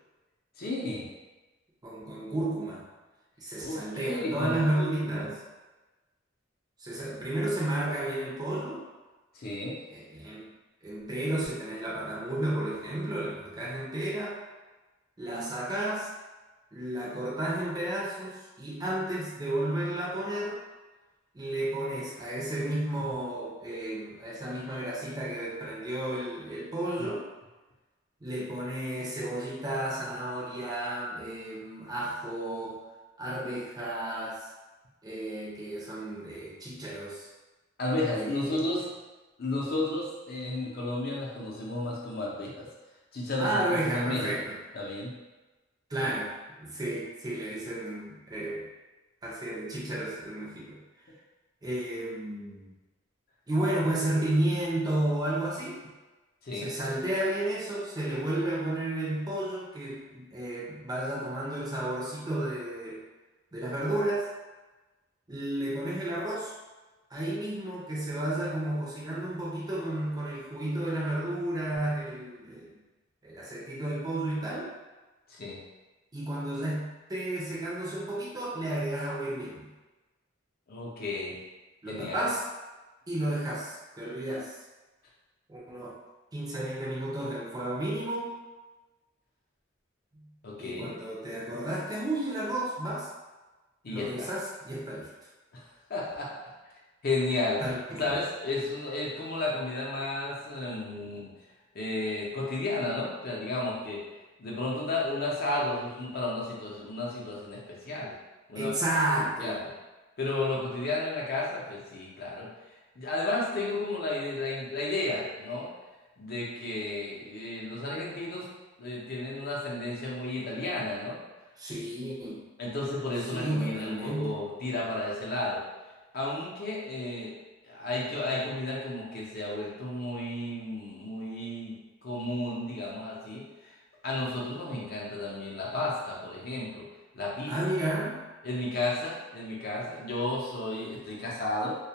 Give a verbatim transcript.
Sí, con, con cúrcuma. Se saltea todas las verduritas. Se sa- primero se marca bien el pollo, eh, en- entero, si tenés la patamunda, por ejemplo, la marcás entera, la sacás, la cortás en pedazos y antes de volverla a poner, le pones a ese mismo, eh, a esa misma grasita que desprendió el, el pollo, le pones cebollita, zanahoria, em, ajo, arvejas, eh, que son eh, chícharos. Arvejas. Eh, Nosotros, nosotros en Colombia las conocemos más como arvejas. Chícharos ah, es lo arvejas, mismo. perfecto. ¿Está bien? Claro, sí, sí, le dicen eh, así, chícharos en México. Em, y bueno, puede ser pimiento o algo así. Se Sí. saltea bien eso, se le vuelve a poner el pollo que eh, vaya tomando el saborcito de, de las verduras. Le pones el arroz ahí mismo que se vaya como cocinando un poquito con, con el juguito de las verduras, el, el, el aceitito del pollo y tal. Sí. Y cuando ya esté secándose un poquito, le agregas agua hirviendo. Ok. Lo Genial. tapás y lo dejas. Te olvidas unos quince veinte minutos en fuego mínimo. Ok. Y cuando te acordaste, uy, el arroz, vas, Y ya lo está. besás y está listo. Genial. Tal cual. ¿Sabes? Es, un- es como la comida más em, eh, cotidiana, ¿no? O sea, digamos que de pronto una- un asado es un- para una situación, una situación especial. Una, Exacto. claro. Pero lo cotidiano en la casa, pues sí, claro. Y además tengo como la, ide- la, la idea, ¿no? De que eh, los argentinos eh, tienen una ascendencia muy italiana, ¿no? Sí, Entonces por eso la sí, comida un totalmente. poco tira para ese lado. Aunque eh, hay, que- hay comida como que se ha vuelto muy, muy común, digamos así. A nosotros nos encanta también la pasta, por ejemplo, la Ah, pizza. mira. En mi casa, en mi casa, yo soy, estoy casado.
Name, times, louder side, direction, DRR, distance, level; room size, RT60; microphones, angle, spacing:
voice 1, 0.6-1.1 3.6-5.3 9.3-9.8 27.0-27.1 37.8-38.9 39.4-42.7 43.1-44.3 44.7-45.1 46.0-46.1 56.4-56.8 75.3-75.6 80.7-81.4 81.8-82.3 90.4-90.9 93.8-94.3 95.5-95.6 95.9-96.3 97.0-97.6 98.0-101.3 101.7-104.0 104.4-108.1 108.5-108.7 109.4-109.6 110.2-112.5 113.0-115.7 116.2-118.5 118.8-121.2 121.6-121.8 122.6-125.6 126.1-127.3 127.6-131.8 132.0-133.8 134.0-136.9 137.1-137.5 138.4-141.8, left 2 dB, 50° left, -4 dB, 0.6 m, -33 dB
voice 2, 1.8-2.9 3.4-5.4 6.8-8.8 9.9-10.5 10.8-14.4 15.2-16.1 16.7-20.6 21.3-27.2 28.2-32.8 33.2-34.4 35.0-37.3 38.1-38.6 43.4-44.6 45.9-46.3 46.6-48.7 49.2-50.8 51.6-52.7 53.5-55.8 56.6-63.0 63.5-64.3 65.3-66.5 67.1-72.8 73.2-74.7 76.1-79.7 81.8-82.4 83.1-84.5 85.5-86.0 86.3-88.4 90.1-90.3 90.6-93.1 93.9-95.1 97.6-98.1 108.6-109.6 121.6-122.5 123.3-124.4 137.5-138.3, right 1 dB, 20° right, -5 dB, 0.5 m, -32 dB
2.3 x 2.1 x 2.7 m, 1.2 s
head